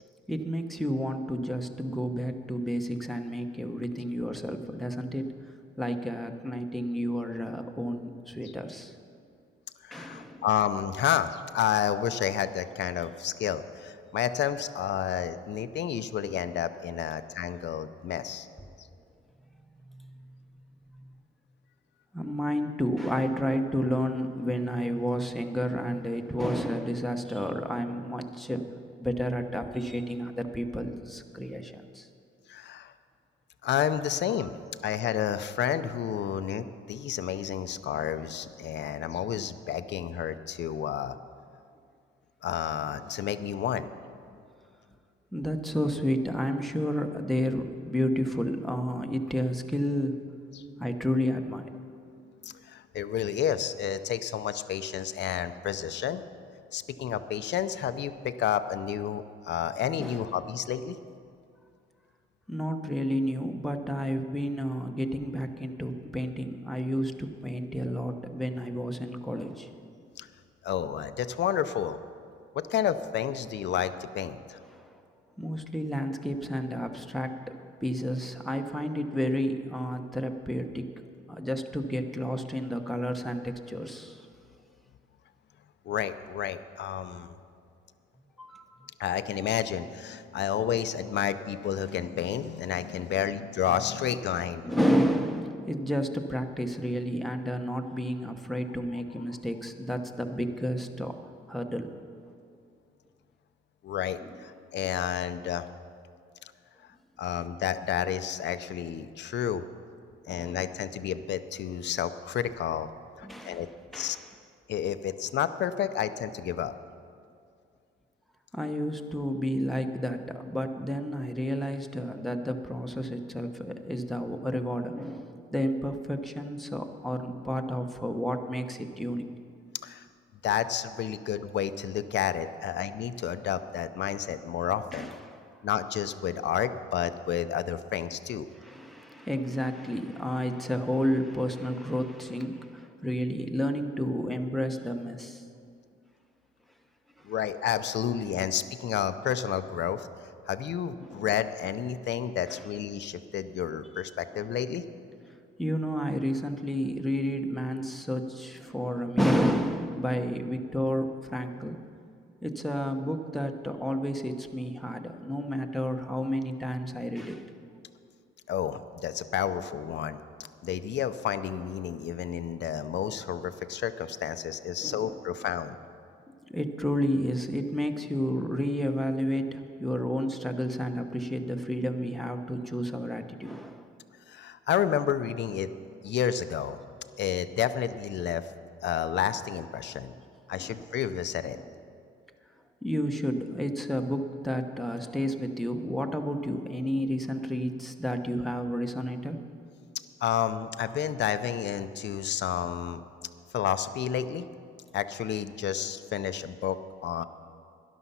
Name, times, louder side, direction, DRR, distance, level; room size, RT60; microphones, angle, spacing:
voice 1, 0.3-5.3 5.8-8.9 9.9-10.4 19.9-20.4 20.9-21.1 22.1-28.6 29.0-32.1 34.4-34.5 45.3-50.2 50.8-51.7 60.0-60.3 62.5-69.7 74.7-74.9 75.4-80.9 81.3-84.3 88.4-88.9 94.6-101.1 101.5-101.9 104.2-104.3 110.3-110.7 113.2-113.7 113.9-114.3 118.5-129.3 134.9-135.4 138.5-145.4 148.3-148.4 151.0-151.2 152.5-152.6 155.6-161.8 162.4-167.4 174.8-175.2 176.5-183.9 190.5-190.9 191.5-191.7 192.8-199.4, equal, ahead, 4 dB, 1.0 m, -31 dB
voice 2, 9.8-18.5 32.5-32.9 33.6-34.5 34.8-41.2 42.4-43.9 50.5-50.6 52.4-56.2 56.7-61.0 70.2-70.3 70.6-72.0 72.5-74.6 85.9-87.4 89.0-94.7 103.8-105.7 107.2-109.6 110.3-112.9 113.2-113.7 113.9-114.2 114.7-116.7 129.8-130.0 130.4-135.1 135.6-138.5 147.2-150.1 150.5-154.8 168.5-170.2 170.6-175.8 184.3-185.7 186.0-186.8 187.2-188.4 188.8-190.1 190.5-191.6 200.2-203.0 203.5-204.5 204.9-207.2, left 10 dB, 60° left, 12 dB, 0.6 m, -30 dB
12.5 x 11.0 x 5.6 m, 2.3 s
cardioid pair, 90°, 20 cm